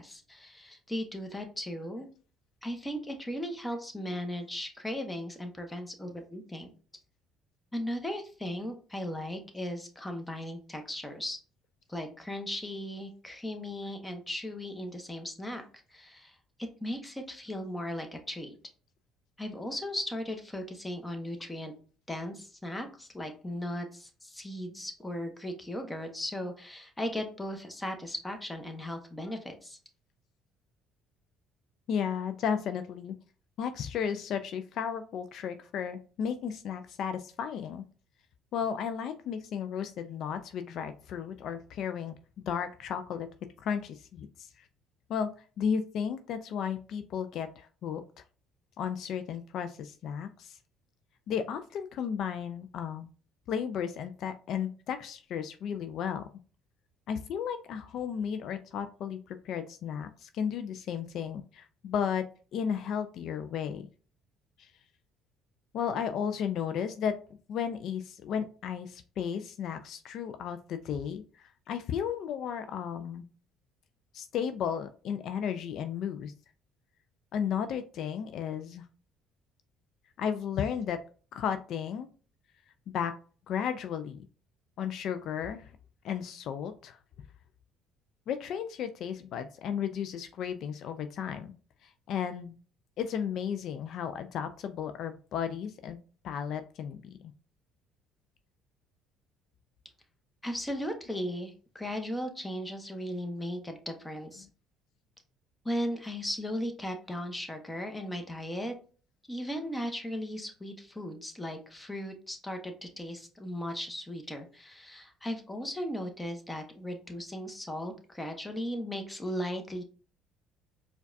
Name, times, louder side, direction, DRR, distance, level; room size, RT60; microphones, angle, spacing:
voice 1, 0.0-2.1 2.6-6.7 7.7-11.4 11.9-15.6 15.9-16.4 16.8-18.5 19.4-21.7 22.1-29.8 100.4-104.5 105.6-108.7 109.3-119.8, equal, 10° left, 4 dB, 0.8 m, -37 dB
voice 2, 31.9-33.2 33.6-37.8 38.5-43.3 43.6-44.7 45.1-45.3 45.6-48.2 48.8-50.6 51.3-53.1 53.5-56.2 57.1-63.9 64.6-64.7 65.7-67.2 67.5-73.3 74.1-76.3 77.3-78.9 80.2-81.0 81.3-82.1 82.9-83.2 83.5-84.2 84.8-85.7 86.0-87.0 88.3-91.5 91.8-92.6 93.0-96.0 96.2-97.1, left 7 dB, 65° left, 9 dB, 0.3 m, -34 dB
4.5 x 2.3 x 2.5 m, 0.39 s
supercardioid pair, 80°, 0 cm